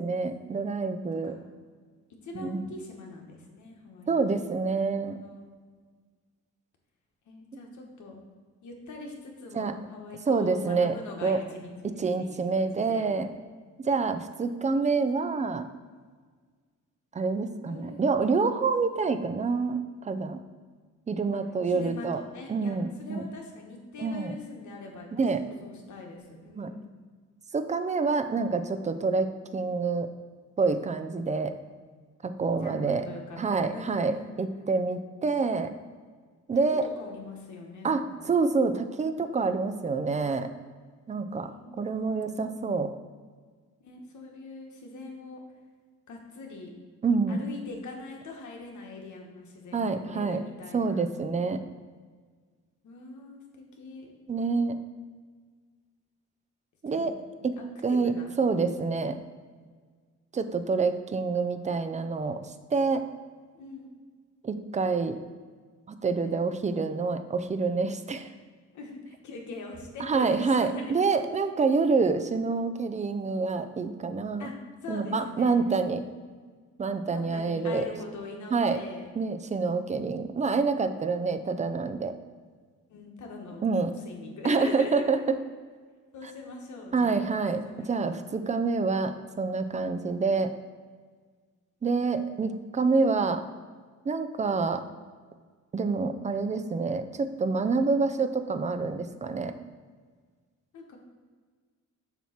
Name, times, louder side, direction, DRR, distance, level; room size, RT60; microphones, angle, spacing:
voice 1, 0.0-1.4 2.3-2.7 4.1-5.2 9.5-9.7 10.3-11.0 11.2-11.4 12.0-13.3 13.8-15.7 17.1-20.4 21.1-22.2 22.5-23.3 24.0-24.3 25.1-25.4 26.6-26.7 27.5-30.1 30.6-31.6 32.2-33.0 33.4-35.7 36.5-36.9 37.8-40.5 41.1-41.5 41.8-42.9 47.0-47.4 49.7-50.4 50.7-51.6 54.3-54.8 56.8-57.1 57.4-58.1 58.4-59.2 60.3-63.0 64.4-65.2 65.9-68.3 70.0-74.5 74.9-76.0 76.8-77.8 78.5-78.8 79.2-82.1 83.6-83.9 84.4-85.4 86.9-90.5 91.8-93.4 94.1-94.8 95.7-99.5, right 4 dB, 25° right, 9 dB, 0.4 m, -27 dB
voice 2, 2.2-4.6 4.8-5.5 7.3-8.2 8.6-11.9 12.2-13.1 17.7-18.0 21.7-26.8 32.6-33.4 33.7-34.3 34.5-34.6 36.5-36.6 37.0-38.1 41.4-42.5 43.8-45.4 46.1-46.7 47.3-51.1 52.8-53.4 53.8-54.1 56.9-57.1 57.6-58.8 63.5-63.9 66.2-67.0 68.7-70.9 74.4-74.5 74.8-76.2 77.1-79.1 82.9-83.6 83.9-85.0 86.1-87.2 87.6-88.2 100.7-101.0, left 3 dB, 75° left, 1 dB, 1.3 m, -42 dB
7.1 x 3.0 x 5.7 m, 1.5 s
cardioid pair, 105°, 30 cm